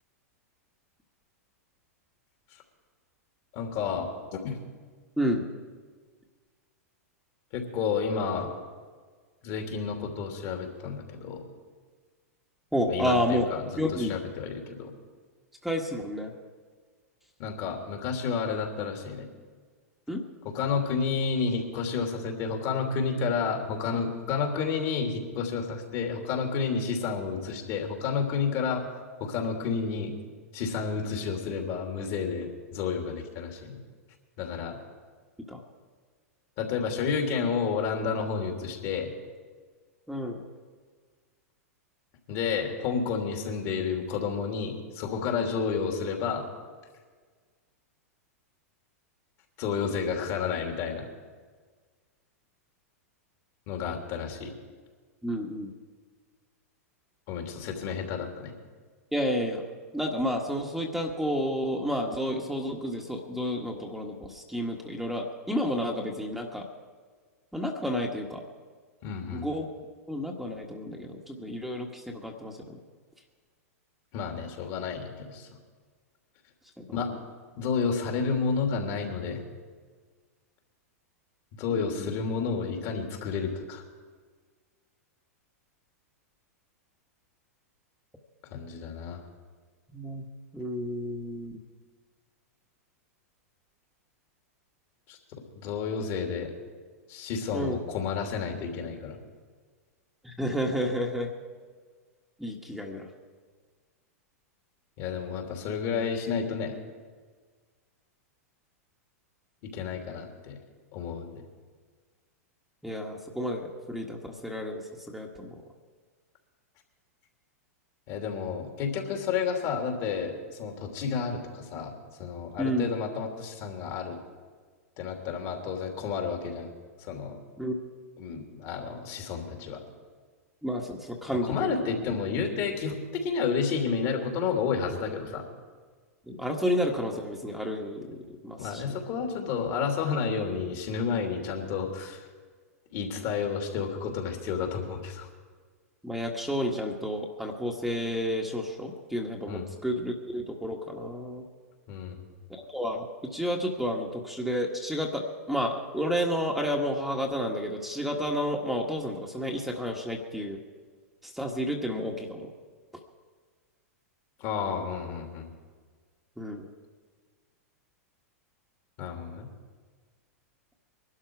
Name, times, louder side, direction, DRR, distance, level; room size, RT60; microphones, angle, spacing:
voice 1, 3.5-4.6 7.5-8.5 9.4-11.4 12.9-13.6 13.9-14.9 17.4-19.3 20.4-28.9 29.2-30.1 30.5-33.8 34.4-34.8 36.6-39.1 42.3-46.4 49.6-51.1 53.7-54.5 57.3-58.5 69.0-69.5 74.1-75.5 76.9-77.1 77.5-79.4 81.6-83.8 88.5-89.2 95.1-95.2 95.5-96.5 97.1-99.2 105.0-106.7 109.6-110.6 110.9-111.4 118.1-121.9 122.2-124.2 125.0-126.7 127.0-127.4 128.2-129.8 131.5-135.4 138.6-142.3 142.9-145.3 149.5-149.6 151.9-152.2 164.4-165.5 169.0-169.5, left 5 dB, 45° left, 3 dB, 3.0 m, -31 dB
voice 2, 12.7-13.5 13.8-14.1 15.6-16.3 20.1-20.2 35.5-35.6 40.1-40.4 55.2-55.7 59.1-59.6 59.9-66.7 67.5-68.4 69.3-69.7 70.1-72.8 76.8-76.9 81.7-82.1 89.9-90.2 90.5-91.6 97.5-97.8 100.2-101.3 102.4-103.1 112.8-115.5 122.6-122.9 127.6-127.8 130.6-132.0 136.3-139.0 146.0-151.4 152.5-160.6 161.2-162.5 166.4-166.7, equal, ahead, 0 dB, 1.6 m, -31 dB
22.5 x 12.5 x 4.8 m, 1.5 s
hypercardioid pair, 105°, 8 cm